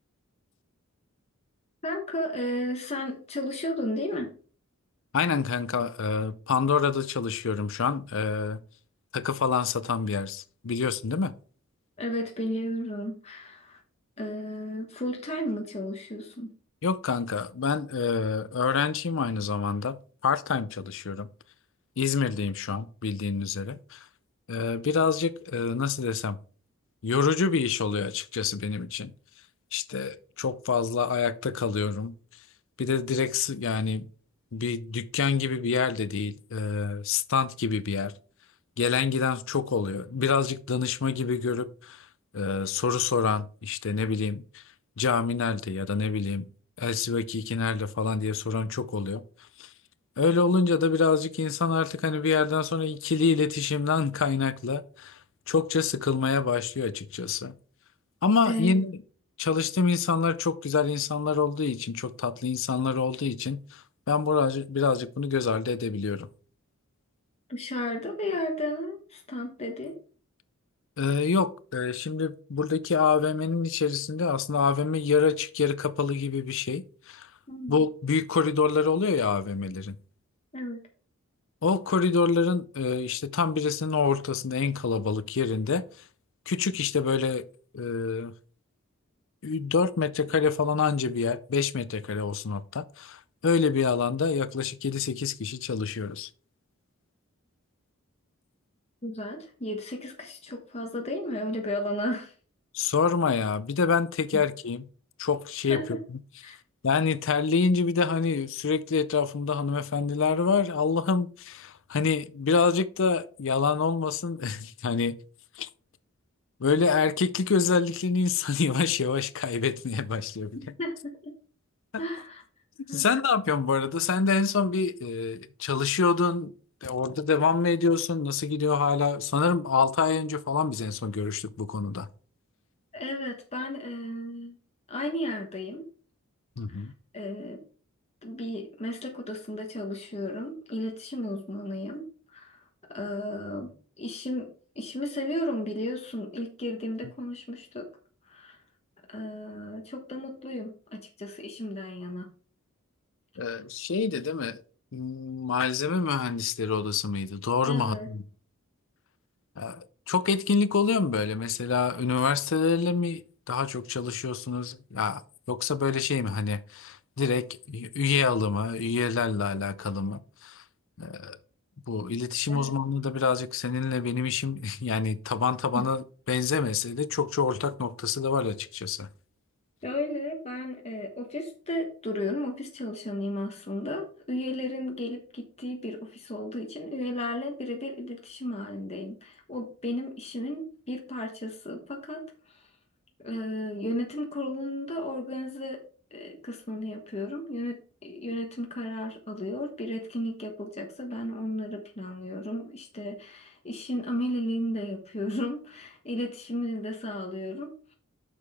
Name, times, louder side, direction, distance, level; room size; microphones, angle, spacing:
voice 1, 1.8-4.3 12.0-13.8 14.2-16.5 58.4-58.8 67.5-70.0 77.5-77.7 80.5-80.8 99.0-102.3 104.3-104.4 105.7-106.0 106.4-106.6 120.8-121.3 122.0-122.4 122.9-123.1 132.9-134.6 134.9-135.9 136.7-137.6 138.2-144.5 144.7-147.9 148.2-148.6 149.1-152.3 157.7-158.1 172.5-172.7 175.7-175.8 179.8-192.7 193.2-195.8 196.1-207.7, left 1 dB, 30° left, 1.2 m, -34 dB
voice 2, 5.1-8.6 9.1-11.3 16.8-21.3 22.0-24.1 24.5-26.4 27.0-29.1 29.7-32.1 32.8-34.1 34.5-38.1 38.8-42.1 42.3-44.6 45.0-46.5 46.8-49.2 49.6-49.7 50.2-55.2 55.5-57.6 58.2-59.0 59.4-66.3 71.0-77.3 77.7-80.0 81.6-85.8 86.5-87.5 87.7-88.3 89.4-96.3 102.7-104.8 105.2-105.8 106.4-106.5 106.8-115.2 115.6-115.7 116.6-120.6 122.9-126.5 126.8-132.1 136.6-136.9 153.4-154.6 154.9-158.2 159.6-163.2 163.5-165.2 165.5-170.6 171.0-171.4 171.9-179.1, left 5 dB, 65° left, 0.6 m, -26 dB
8.7 x 6.7 x 3.5 m
head